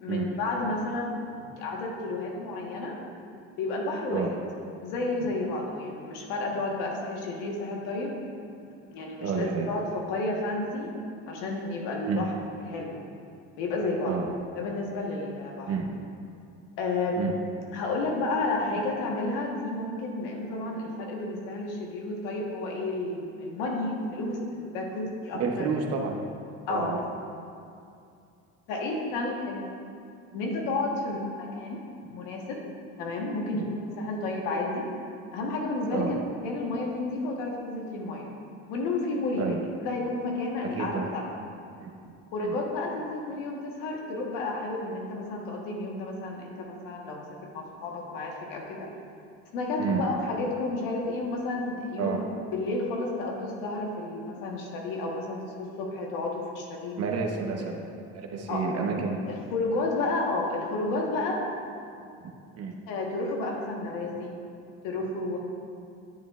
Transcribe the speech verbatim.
من بعد مثلًا عدد كيلوهات معيّنة بيبقى البحر آه. واحد، زيه زي بعضه، يعني مش فارقة تقعد بقى في ساحل شرير، ساحل طيب، يعني مش أيوه، لازم أيوه. تقعد في قرية fancy عشان يبقى إمم. البحر حلو، بيبقى زي بعضه، آه. ده بالنسبة للبحر. إمم. آمم، إمم. هاقول لك بقى على حاجة تعملها دي ممكن، لإن طبعًا الفرق بين الساحل الشرير والطيب هو إيه، ال الmoney الفلوس، الbanquets دي أكتر الفلوس طبعًا. آه. آه. فإيه السهل إن إن أنت تقعد في مكان مناسب، تمام، ممكن يكون ساحل طيب عادي، أهم حاجة بالنسبة لك آه. إن مكان المَيّة فيه نضيفة وتعرف تنزل فيه المَيّة، والنوم فيه مُريح، أيوه. ده هيكون مكان أكيد القعدة طبعًا. بتاعتك. إمم. خروجات بقى تنزل كل يوم تسهر، تروح بقى حابب إن أنت مثلًا تقضّي اليوم ده مثلًا أنت مثلًا لو مسافر مع صحابك ومع عيلتك أو كده، سناكاتكم إمم. بقى وحاجاتكم ومش عارف إيه، ومثلًا آه. يوم بالليل خالص تقضّوا السهرة في ال مثلًا الشاليه، أو مثلًا تصحوا الصبح تقعدوا في الشاليه وكده. مراسي مثلًا، آه، مراسي الأماكن. الخروجات بقى آه، الخروجات بقى إمم. آآ تروحوا بقى مثلًا مراسي، تروحوا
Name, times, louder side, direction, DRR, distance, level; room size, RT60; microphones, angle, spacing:
voice 1, 0.0-1.2 1.6-2.9 3.6-4.3 4.8-8.1 8.9-10.9 11.3-12.3 12.7-12.9 13.6-14.1 14.5-15.7 16.8-17.2 17.7-25.7 26.7-26.9 28.7-29.7 30.3-31.8 32.1-32.6 33.0-34.9 35.3-36.2 36.4-38.3 38.7-39.4 39.8-41.2 42.3-48.9 49.5-52.2 52.5-57.0 58.5-58.6 59.3-61.4 62.9-64.3 64.8-65.4, left 2 dB, 85° left, -1 dB, 1.3 m, -31 dB
voice 2, 9.2-9.7 12.1-12.3 14.1-14.3 15.7-15.9 17.2-17.3 25.4-26.2 26.7-27.0 33.5-33.6 35.9-36.2 39.4-39.6 40.6-41.1 41.8-41.9 42.4-42.5 49.8-50.0 52.0-52.2 57.0-57.8 58.1-59.2 62.6-62.7, right 5 dB, 50° right, 2 dB, 1.0 m, -30 dB
10.0 x 7.0 x 2.4 m, 2.5 s
supercardioid pair, 100°, 31 cm